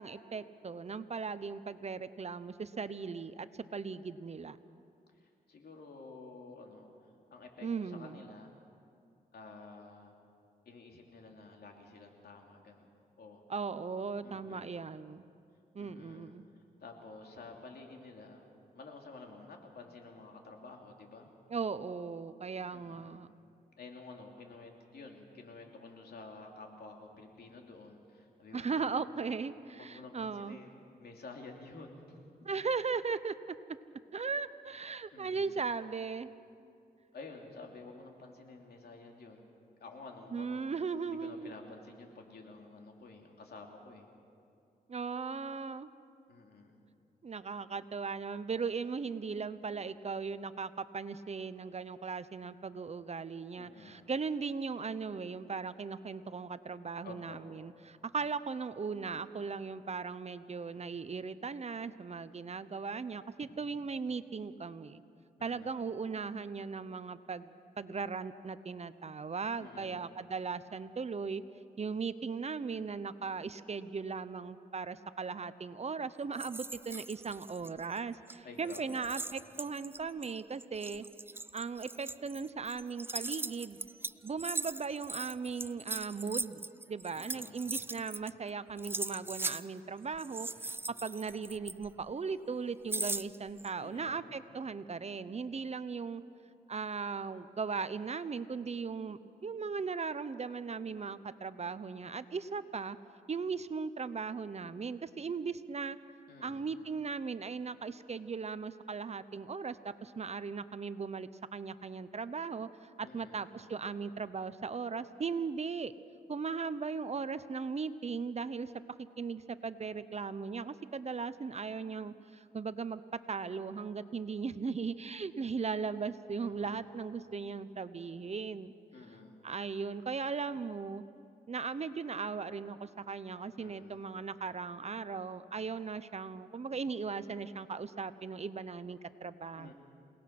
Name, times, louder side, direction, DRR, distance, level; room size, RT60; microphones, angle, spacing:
voice 1, 0.0-4.6 7.6-8.2 13.5-15.2 15.7-16.4 21.5-23.3 28.5-30.6 32.4-33.6 34.1-36.3 40.3-41.5 44.9-45.9 47.2-65.0 65.4-71.4 71.8-81.0 81.5-83.8 84.2-96.2 96.7-103.0 103.3-106.0 106.4-115.9 116.3-118.7 119.0-123.0 123.3-128.7 129.4-131.0 131.5-139.7, right 5 dB, 40° right, 14 dB, 0.8 m, -38 dB
voice 2, 5.2-8.6 9.3-10.1 10.6-12.9 13.2-13.4 14.2-14.8 15.8-18.4 18.7-21.3 22.7-23.3 23.8-29.0 29.8-32.3 35.1-35.6 37.1-39.5 39.8-40.6 41.1-44.1 46.3-46.8 53.5-54.1 57.0-57.4 60.7-60.9 65.4-65.7 69.6-70.0 78.4-79.0 87.2-87.6 93.8-94.2 106.3-106.6 113.0-113.4 126.4-126.9 128.9-129.4 133.6-134.0 139.6-139.7, left 3 dB, 75° left, 1 dB, 3.1 m, -51 dB
sound 1, 76.4-78.0 78.3-78.4 78.6-88.5 88.8-89.7 90.1-92.1 92.9-93.7, right 2 dB, 15° right, 0.5 m, -40 dB
28.0 x 19.0 x 6.0 m, 2.5 s
cardioid pair, 80°, 16 cm